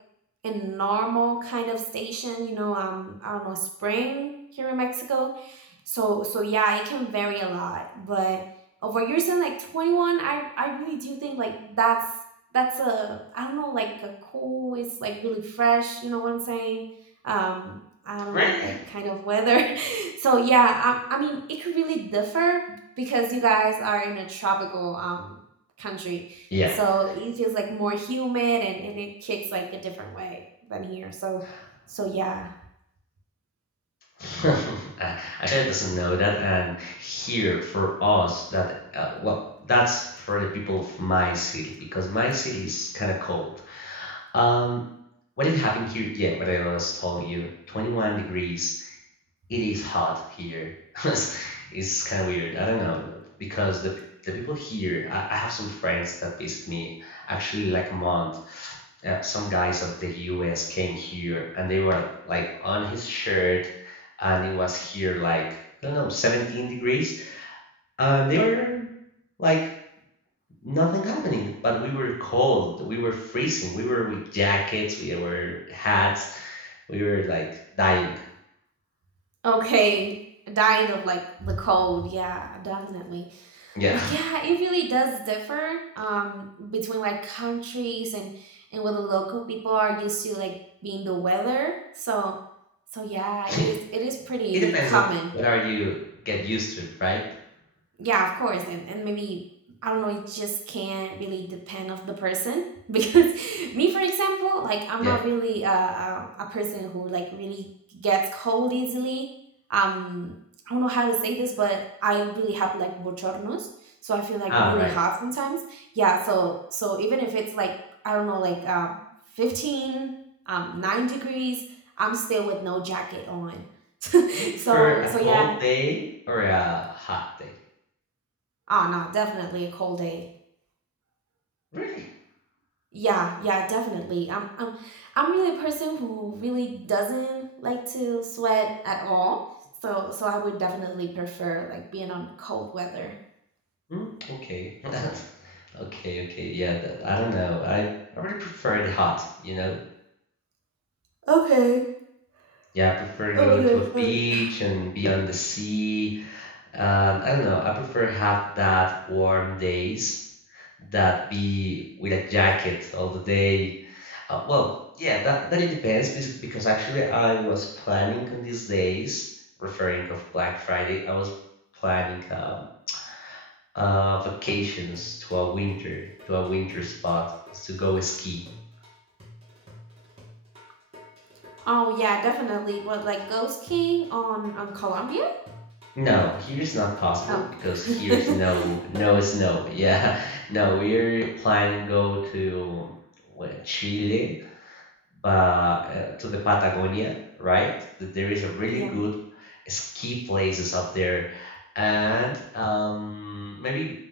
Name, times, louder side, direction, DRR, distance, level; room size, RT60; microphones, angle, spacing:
voice 1, 0.4-8.4 8.8-12.0 12.5-16.8 17.2-17.8 18.1-22.6 23.0-25.3 25.8-26.5 26.8-30.4 30.7-31.4 31.9-32.5 79.4-80.2 80.5-90.5 90.8-92.4 92.9-95.3 98.0-99.4 99.8-102.6 102.9-107.7 108.0-109.3 109.7-110.4 110.7-113.7 114.0-117.7 118.0-119.0 119.4-120.1 120.5-121.6 122.0-123.6 124.0-125.5 128.7-130.3 132.9-139.4 139.8-143.1 151.3-151.9 153.3-154.5 181.7-185.3 187.3-187.4 187.8-188.8 198.7-199.0, right 4 dB, 80° right, 4 dB, 0.4 m, -26 dB
voice 2, 18.3-18.8 26.5-26.7 31.4-31.6 34.2-38.7 38.9-39.4 39.7-44.8 45.4-49.0 49.5-50.7 50.9-53.1 53.5-53.9 54.2-58.8 59.0-65.4 65.8-67.6 68.0-68.9 69.4-69.7 70.6-77.4 77.8-78.3 83.7-84.2 93.5-93.7 94.5-95.0 95.3-96.0 96.3-97.2 105.0-105.2 114.5-114.9 124.4-124.5 124.7-124.9 125.2-127.5 131.7-132.0 143.9-147.9 148.1-149.8 152.7-153.6 154.0-160.2 160.5-164.7 165.0-169.3 169.6-170.0 170.3-171.3 171.7-172.6 172.9-173.5 173.7-176.0 176.3-177.3 177.5-178.4 186.0-192.9 193.3-194.8 195.2-197.1 197.4-197.7 198.0-204.0, left 1 dB, 45° left, 0 dB, 0.6 m, -25 dB
sound 1, 174.9-189.1, equal, 30° right, 0.7 m, -46 dB
3.4 x 2.1 x 2.4 m, 0.73 s
head